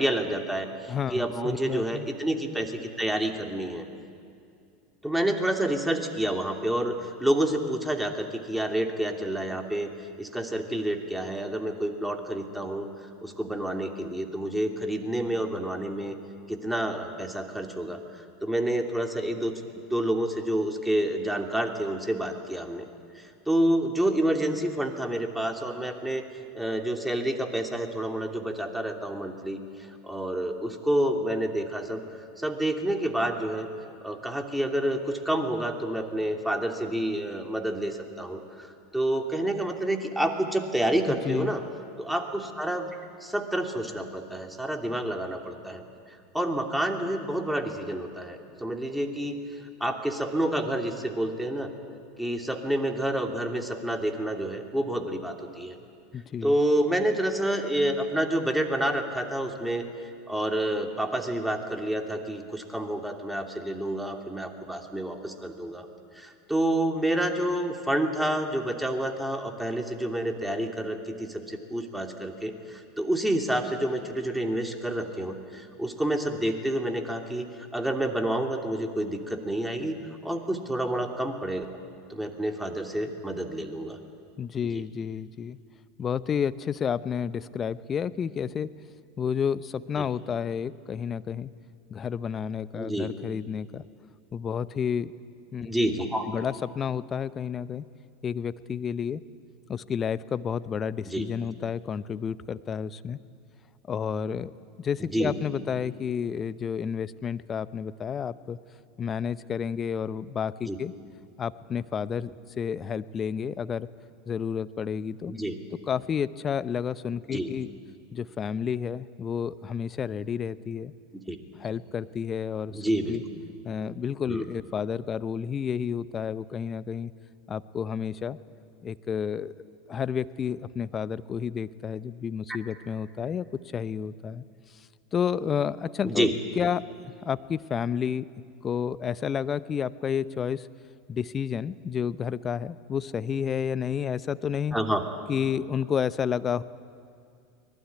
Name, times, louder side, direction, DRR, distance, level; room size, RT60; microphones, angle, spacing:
voice 1, 0.0-3.9 5.0-9.9 10.2-12.9 13.2-16.2 16.5-19.5 19.9-22.9 23.1-26.2 26.5-29.6 30.0-33.7 34.0-41.6 42.0-42.9 43.2-45.8 46.3-49.4 49.8-51.7 52.2-55.8 56.4-59.9 60.3-65.9 66.1-77.5 77.7-81.7 82.1-84.0 84.7-84.8 89.9-90.1 92.7-93.1 95.7-96.3 101.0-101.2 105.1-105.3 110.6-110.8 115.3-115.5 117.3-117.5 121.3-121.4 122.7-123.2 124.3-124.5 136.0-136.3 144.7-145.0, right 1 dB, 5° right, 4 dB, 2.9 m, -28 dB
voice 2, 0.9-2.1 41.1-41.6 56.1-56.5 84.4-85.6 86.0-88.7 89.2-91.5 91.9-93.9 94.3-95.1 95.5-95.7 96.3-97.8 98.2-99.2 99.7-103.2 103.9-104.5 104.8-108.6 109.0-110.9 111.4-113.9 114.3-115.3 115.9-117.7 118.1-120.9 121.6-122.8 123.1-123.2 123.6-127.1 127.5-128.4 128.8-129.5 129.9-133.5 133.7-134.4 135.1-136.3 136.6-136.8 137.2-138.3 138.6-140.7 141.1-144.8 145.3-146.6, left 7 dB, 30° left, 16 dB, 0.8 m, -30 dB
24.0 x 19.5 x 9.6 m, 2.4 s
hypercardioid pair, 85°, 0 cm